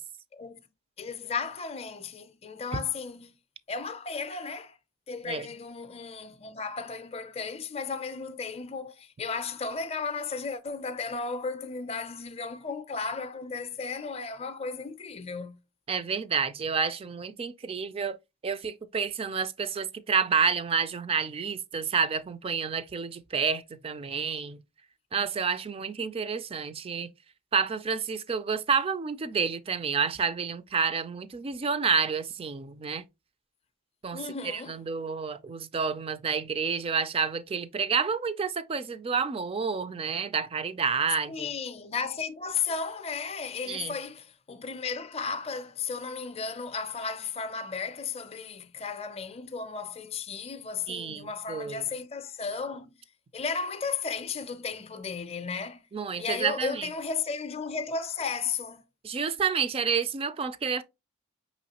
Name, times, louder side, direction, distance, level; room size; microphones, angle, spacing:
voice 1, 1.0-3.3 3.7-4.8 5.1-15.6 34.1-34.8 41.3-53.0 53.3-55.9 56.2-58.8, left 5 dB, 30° left, 0.5 m, -34 dB
voice 2, 15.9-18.2 18.4-24.6 25.1-27.1 27.5-33.0 34.0-34.2 34.4-41.5 43.7-43.9 50.9-51.8 55.9-56.9 59.0-60.8, right 5 dB, 30° right, 0.3 m, -29 dB
5.5 x 3.0 x 2.8 m
head